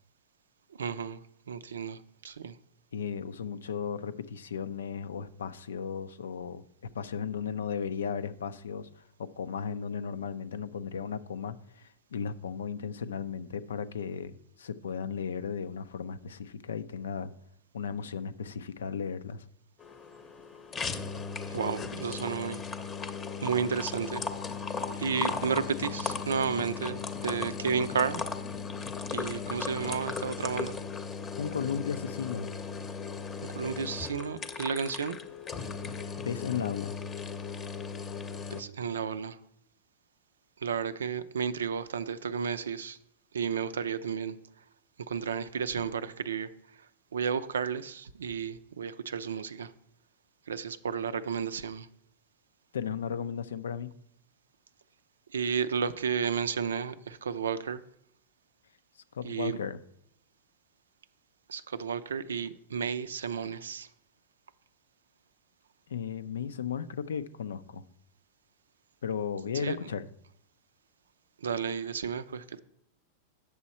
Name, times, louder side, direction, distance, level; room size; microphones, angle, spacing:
voice 1, 0.8-1.2 1.5-2.5 21.5-22.6 23.4-24.2 25.0-28.2 29.1-30.7 33.6-35.2 38.5-39.4 40.6-43.0 43.3-44.4 45.1-46.5 47.1-49.7 50.5-51.9 55.3-57.8 59.2-59.6 61.5-63.9 69.6-69.9 71.4-72.6, right 6 dB, 85° right, 0.4 m, -32 dB
voice 2, 2.9-6.6 6.9-8.9 9.2-17.3 17.7-19.5 31.4-32.5 36.0-36.9 52.7-53.9 59.1-59.8 65.9-67.8 69.0-70.1, left 7 dB, 85° left, 0.4 m, -35 dB
sound 1, 19.8-38.6, left 5 dB, 25° left, 0.8 m, -37 dB
8.2 x 6.3 x 4.2 m
hypercardioid pair, 110°, 0 cm